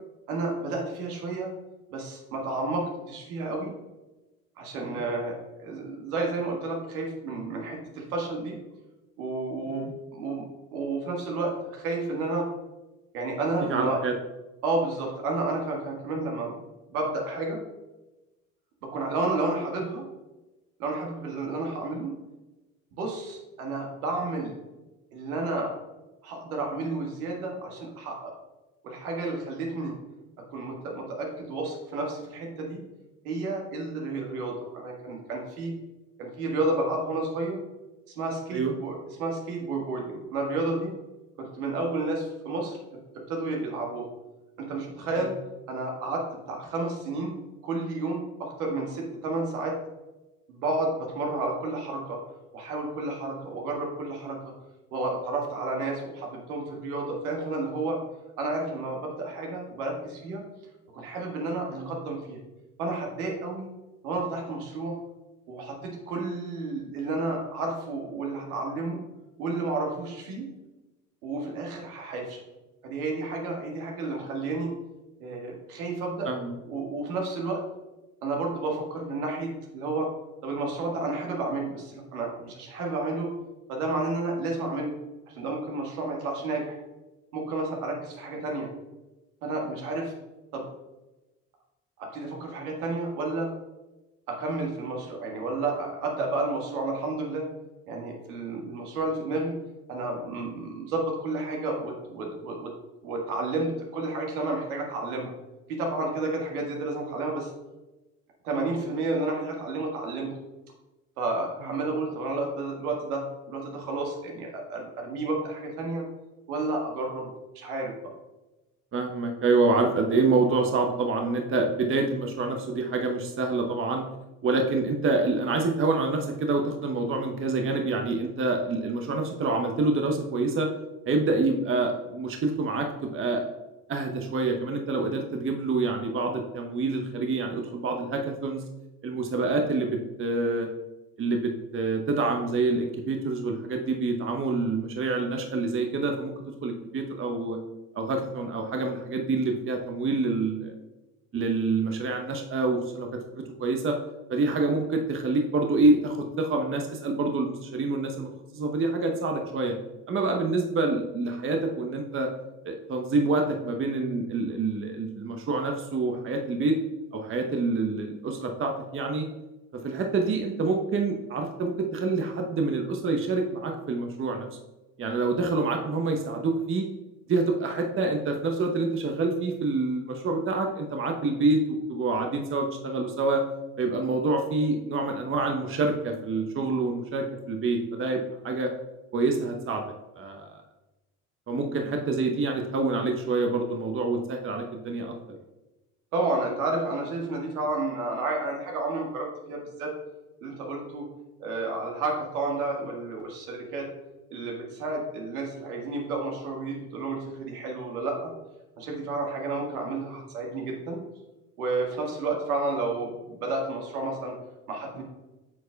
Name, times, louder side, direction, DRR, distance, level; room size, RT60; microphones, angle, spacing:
voice 1, 0.3-1.5 1.9-3.7 4.6-8.6 9.2-10.5 10.7-12.5 13.1-14.0 14.6-16.5 16.9-17.6 18.8-20.0 20.8-22.1 22.9-24.6 25.1-25.7 26.2-28.3 28.8-29.9 30.5-32.8 33.2-35.7 36.2-37.6 38.1-40.9 41.4-42.8 43.3-44.1 44.6-45.4 45.7-47.3 47.6-49.8 50.5-52.2 52.5-54.5 54.9-58.0 58.4-60.4 60.9-62.4 62.8-63.7 64.0-65.0 65.5-69.0 69.4-70.5 71.2-72.4 72.8-74.7 75.2-76.3 76.7-77.6 78.2-80.1 80.4-83.3 83.7-84.9 85.3-86.8 87.3-88.7 89.4-90.1 90.5-90.7 92.0-93.5 94.3-97.5 97.9-99.6 99.9-102.7 103.0-105.3 105.7-107.5 108.4-110.4 111.2-116.0 116.5-117.3 117.6-117.9 196.1-199.9 200.4-201.1 201.4-203.9 204.3-208.3 208.8-211.0 211.6-214.3 214.7-215.0, right 2 dB, 75° right, 0 dB, 1.8 m, -31 dB
voice 2, 13.6-14.1 16.2-16.3 38.5-38.7 45.1-45.3 61.7-61.9 76.2-76.5 118.9-124.0 124.4-130.7 131.1-133.4 133.9-138.6 139.0-140.7 141.2-146.3 146.6-147.6 147.9-150.7 151.3-153.1 153.3-154.0 154.3-159.8 160.1-162.3 162.6-166.8 167.1-169.2 169.7-174.5 175.0-176.9 177.3-183.4 183.8-188.7 189.1-189.8 190.1-190.5 191.5-195.4, right 3 dB, 30° right, 3 dB, 0.9 m, -27 dB
8.6 x 6.4 x 2.3 m, 1.0 s
hypercardioid pair, 60°, 45 cm